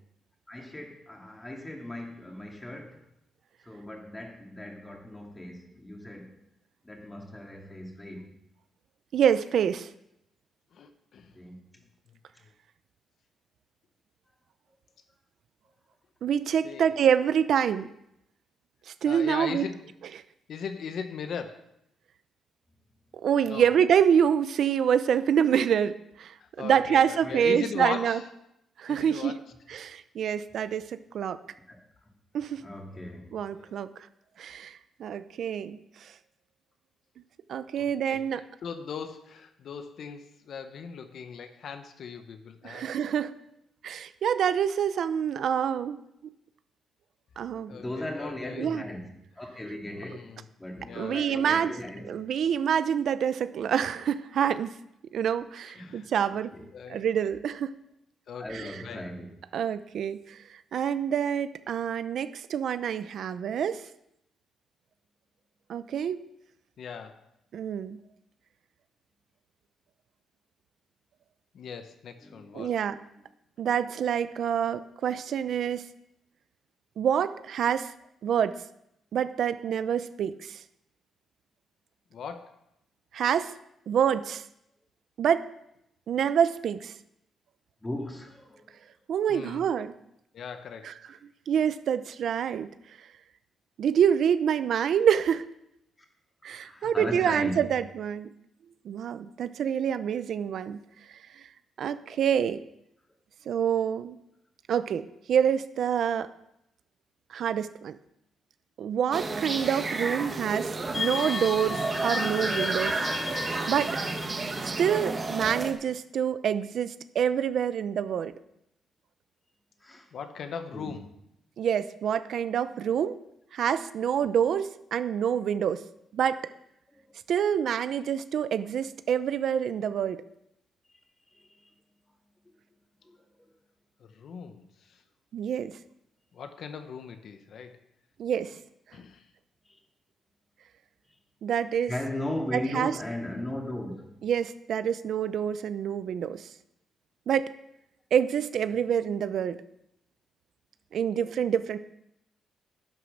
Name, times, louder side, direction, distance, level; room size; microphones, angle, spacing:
voice 1, 0.5-3.0 3.6-6.5 6.8-8.3 11.2-11.7 27.2-27.4 31.7-32.1 32.6-33.3 47.7-49.1 49.4-52.0 55.7-56.0 56.5-56.7 58.4-59.3 72.2-72.5 87.8-88.9 96.4-97.7 99.6-99.7 102.0-102.2 119.8-120.1 120.7-120.9 126.9-127.1 131.3-131.6 133.0-133.5 139.7-139.8 141.9-144.2 151.2-151.3, left 1 dB, 10° left, 2.5 m, -38 dB
voice 2, 9.1-9.9 16.2-17.9 18.9-19.7 23.2-28.2 28.8-29.3 29.7-31.4 32.3-32.6 33.3-33.9 34.4-36.1 37.5-38.4 42.6-43.3 43.8-46.0 47.4-47.7 48.6-48.8 51.0-51.7 52.1-54.7 55.1-56.5 56.9-57.7 58.5-58.6 59.5-63.8 65.7-66.3 67.5-68.0 72.5-73.0 73.6-75.8 77.0-77.9 78.2-78.6 79.1-80.6 83.1-83.5 83.9-84.4 85.2-85.5 86.1-86.9 89.1-89.9 90.8-90.9 91.5-92.7 93.8-95.4 96.4-98.3 98.8-100.8 101.4-101.5 101.8-102.6 103.5-104.2 104.7-106.3 107.3-108.0 108.8-113.0 113.7-114.0 114.6-118.3 121.6-123.2 123.5-125.8 126.1-126.4 127.3-130.2 135.3-135.7 138.2-138.6 141.4-141.9 142.5-142.9 144.2-146.5 147.3-147.5 148.1-149.6 150.9-151.8, right 8 dB, 65° right, 0.6 m, -27 dB
voice 3, 10.7-11.3 12.1-12.2 16.6-16.9 19.0-19.8 20.5-21.7 23.4-23.7 26.4-28.3 28.9-29.4 32.9-33.1 33.5-33.8 37.7-38.2 38.6-42.9 47.7-48.7 49.9-50.4 50.8-51.5 55.8-56.1 56.7-57.1 58.3-59.1 66.8-67.2 71.5-72.8 82.1-82.6 89.3-89.6 90.3-90.9 120.1-121.1 134.0-135.0 136.3-137.8 138.9-139.3 148.7-148.8, left 6 dB, 60° left, 1.1 m, -39 dB
sound 1, 109.1-115.7, right 3 dB, 30° right, 1.5 m, -31 dB
sound 2, 110.9-115.4, left 4 dB, 30° left, 0.6 m, -35 dB
10.5 x 10.0 x 6.5 m
cardioid pair, 130°, 0 cm